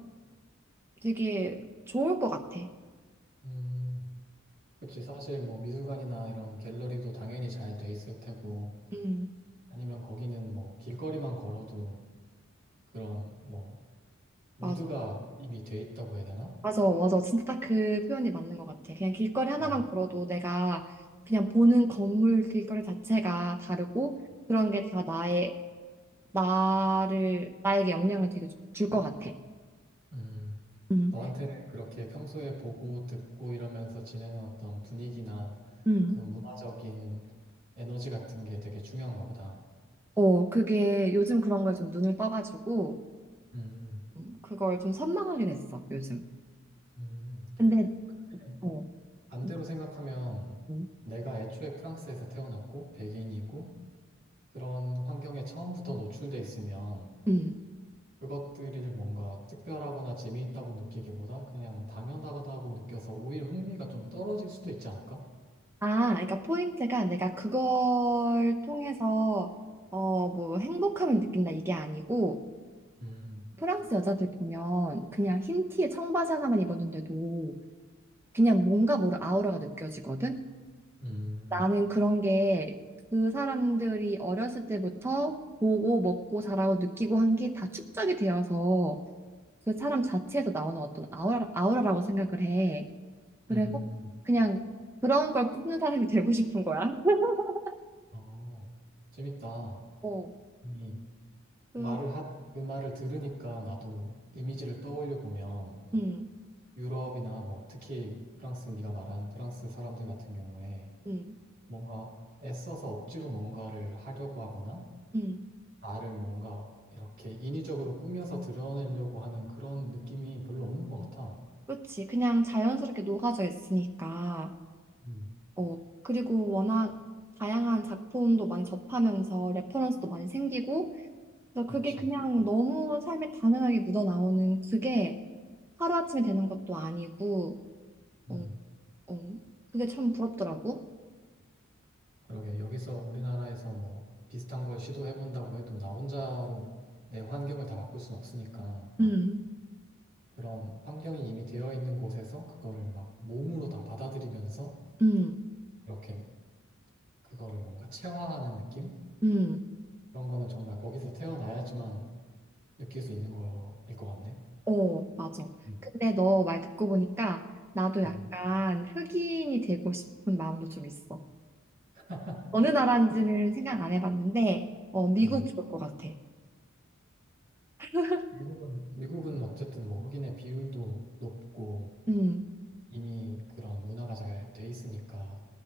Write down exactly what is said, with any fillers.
되게 좋을 것 같아. 음, 그치. 사실 뭐 미술관이나 이런 갤러리도 당연히 잘 돼 있을 테고, 음, 아니면 거기는 뭐 길거리만 걸어도 그런 뭐 맞아. 무드가 이미 돼 있다고 해야 되나? 맞아, 맞아. 진짜 딱 그 표현이 맞는 것 같아. 그냥 길거리 하나만 어, 걸어도 내가 그냥 보는 건물 길거리 자체가 다르고 그런 게 다 나의, 나를, 나에게 영향을 되게 줄 것 같아. 음, 음, 너한테는 그렇게 평소에 보고 듣고 이러면서 지내는 어떤 분위기나 그 음. 문화적인 에너지 같은 게 되게 중요한 거다. 어, 그게 요즘 그런 걸 좀 눈을 떠가지고 음, 음, 그걸 좀 선망하긴 했어, 요즘. 음. 근데, 어, 반대로 생각하면 음, 내가 애초에 프랑스에서 태어났고 백인이고 그런 환경에 처음부터 노출돼 있으면 음, 그것들을 뭔가 특별하거나 재미있다고 느끼기보다 그냥 당연하다고 느껴서 오히려 흥미가 좀 떨어질 수도 있지 않을까? 아, 그러니까 포인트가 내가 그걸 통해서 어, 뭐 행복함을 느낀다 이게 아니고 음, 프랑스 여자들 보면 그냥 흰 티에 청바지 하나만 입었는데도 그냥 뭔가 모를 아우라가 느껴지거든? 음, 나는 그런 게 그 사람들이 어렸을 때부터 보고 먹고 자라고 느끼고 한 게 다 축적이 되어서 그 사람 자체에서 나오는 어떤 아우라, 아우라라고 생각을 해. 그래서 음, 그냥 그런 걸 뿜는 사람이 되고 싶은 거야. 어, 재밌다. 어, 이 그, 말을 하, 그 말을 들으니까 나도 이미지를 떠올려 보면 음, 유럽이나 뭐 특히 프랑스 우리가 말하는 프랑스 사람들 같은 경우에 음, 뭔가 애써서 억지로 뭔가를 하려고 하거나 음. 나를 뭔가 이렇게 인위적으로 꾸며서 드러내려고 하는 그런 느낌이 별로 없는 것 같아. 그치. 그냥 자연스럽게 녹아져 있으니까. 음, 어, 그리고 워낙 다양한 작품도 많이 접하면서 레퍼런스도 많이 생기고, 그래서 그게 그렇지. 그냥 너무 삶에 당연하게 묻어나오는 그게 하루아침에 되는 것도 아니고, 어, 음, 어, 그게 참 부럽더라고. 그러게 여기서 우리나라에서 뭐 비슷한 걸 시도해본다고 해도 나 혼자로 내 환경을 다 바꿀 수는 없으니까 음, 그런 환경이 이미 되어 있는 곳에서 그거를 막 몸으로 다 받아들이면서 음, 이렇게 그거를 뭔가 체화하는 느낌? 음. 그런 거는 정말 거기서 태어나야지만 느낄 수 있는 거일 것 같네. 어, 맞아. 음, 근데 너 말 듣고 보니까 나도 음. 약간 흑인이 되고 싶은 마음도 좀 있어. 어느 나라인지는 생각 안 해봤는데, 어, 미국 음. 좋을 것 같아. 미국은, 미국은 어쨌든 뭐 흑인의 비율도 높고 음, 이미 그런 문화가 잘 돼 있으니까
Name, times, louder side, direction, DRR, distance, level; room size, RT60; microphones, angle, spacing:
voice 1, 1.0-2.7 8.9-9.3 14.6-14.8 16.6-20.9 21.3-24.2 24.5-25.5 26.3-29.3 30.9-31.1 35.9-36.2 40.2-43.0 44.2-46.2 47.6-48.0 48.6-48.9 50.7-50.9 57.3-57.6 65.8-69.5 69.9-72.4 73.6-77.6 78.3-80.4 81.5-82.7 83.1-89.0 89.7-92.9 93.5-93.7 94.3-94.7 95.0-97.7 100.0-100.3 101.7-102.0 105.9-106.3 111.1-111.4 115.1-115.4 121.7-124.5 125.6-125.8 126.1-127.0 127.4-130.9 131.5-135.2 135.8-137.6 138.3-138.5 139.1-139.4 139.7-140.8 149.0-149.5 155.0-155.4 159.2-159.7 164.7-165.5 166.0-167.4 167.7-171.2 172.5-174.7 174.9-176.1 177.8-178.3 182.1-182.5, right 1 dB, 10° right, 1 dB, 0.7 m, -28 dB
voice 2, 3.4-4.1 4.8-8.7 9.7-12.0 12.9-13.8 14.6-16.5 19.6-19.7 30.1-30.6 31.1-35.9 36.1-37.3 37.8-39.6 43.5-44.0 46.9-47.5 48.4-48.6 49.3-50.6 51.0-53.7 54.5-57.1 58.2-65.2 73.0-73.4 81.0-81.6 93.5-94.1 98.1-98.7 99.1-99.8 100.6-101.0 101.7-105.8 106.7-110.9 111.7-112.1 112.4-114.8 115.8-121.4 125.0-125.3 131.7-132.1 138.3-138.5 142.3-144.0 144.3-146.7 147.1-148.9 150.4-154.8 155.9-156.3 157.3-159.0 160.1-162.1 162.8-164.3 165.6-165.8 168.0-168.2 171.9-172.5 175.2-175.4 178.3-181.9 182.9-185.4, equal, 45° right, -2 dB, 3.5 m, -38 dB
19.0 x 12.5 x 3.4 m, 1.4 s
head